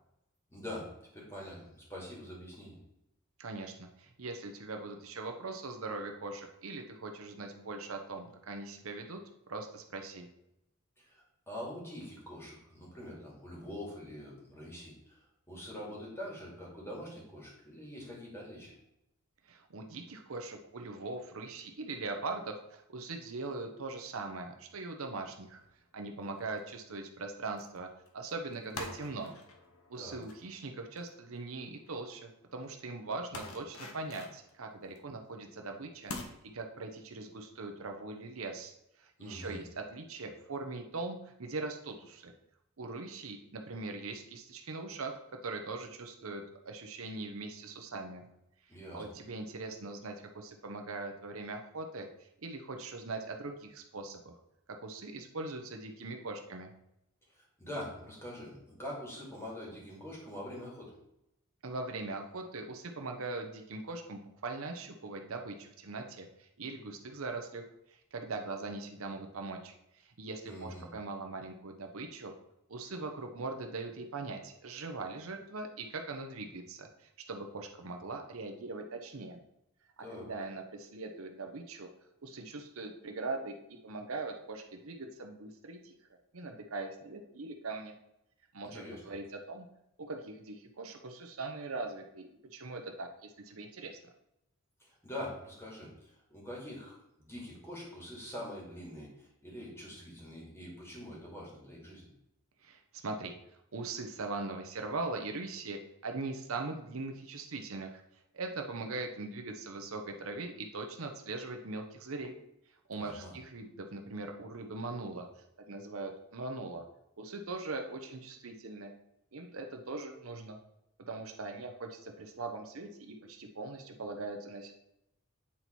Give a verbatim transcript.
Да, теперь понятно. Спасибо за объяснение. Конечно, если у тебя будут еще вопросы о здоровье кошек или ты хочешь знать больше о том, как они себя ведут, просто спроси. А у диких кошек, например, там, у львов или рысей, усы работают так же, как у домашних кошек, или есть какие-то отличия? У диких кошек, у львов, рысей или леопардов усы делают то же самое, что и у домашних. Они помогают чувствовать пространство, особенно когда темно. Усы у Так, хищников часто длиннее и толще, потому что им важно точно понять, как далеко находится добыча и как пройти через густую траву или лес. Еще мгм, есть отличие в форме и том, где растут усы. У рысей, например, есть кисточки на ушах, которые тоже чувствуют ощущения вместе с усами. А вот ясно. тебе интересно узнать, как усы помогают во время охоты, или хочешь узнать о других способах, как усы используются дикими кошками? Да, расскажи, как усы помогают диким кошкам во время охоты? Во время охоты усы помогают диким кошкам буквально ощупывать добычу в темноте или густых зарослях, когда глаза не всегда могут помочь. Если кошка Мгм, поймала маленькую добычу, усы вокруг морды дают ей понять, жива ли жертва и как она двигается, чтобы кошка могла реагировать точнее. А так, когда она преследует добычу, усы чувствуют преграды и помогают кошке двигаться быстро и тихо, не натыкаясь на ветки или камни. Можем интересно. поговорить о том, у каких диких кошек усы самые развитые и почему это так, если тебе интересно. Да, расскажи, у каких диких кошек усы самые длинные или чувствительные, и почему это важно для их жизни? Смотри, усы саванного сервала и рыси одни из самых длинных и чувствительных. Это помогает им двигаться в высокой траве и точно отслеживать мелких зверей. У Ага, морских видов, например, у рыбы манула, так называют манула, усы тоже очень чувствительны. Им это тоже нужно, потому что они охотятся при слабом свете и почти полностью полагаются на себя.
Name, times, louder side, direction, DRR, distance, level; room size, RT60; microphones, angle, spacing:
voice 1, 0.5-2.8 11.0-15.2 15.5-18.7 30.0-30.2 39.2-39.6 48.7-49.0 57.3-61.0 70.4-70.9 80.0-80.3 88.7-89.0 94.8-102.1 113.0-113.3, left 1 dB, 10° left, -4 dB, 2.4 m, -44 dB
voice 2, 3.4-9.2 9.5-10.3 19.5-25.6 25.9-27.9 28.1-29.3 29.9-38.7 39.0-42.3 42.8-48.3 48.9-52.1 52.4-54.3 54.8-56.7 61.6-67.6 67.9-69.7 70.0-72.3 72.7-79.4 80.1-81.9 82.2-86.0 86.3-87.9 88.5-89.7 90.0-94.0 102.6-103.3 103.7-108.0 108.3-112.3 112.9-115.3 115.7-116.8 117.2-118.9 119.3-120.6 121.1-124.7, right 3 dB, 70° right, 4 dB, 0.8 m, -41 dB
sound 1, 25.6-25.8 26.3-26.6 27.6-27.8 28.1-31.9 32.2-32.3 32.7-32.8 33.3-35.1 35.5-35.6 36.1-36.2, left 2 dB, 85° left, 1.2 m, -46 dB
8.6 x 4.2 x 4.5 m, 0.82 s
head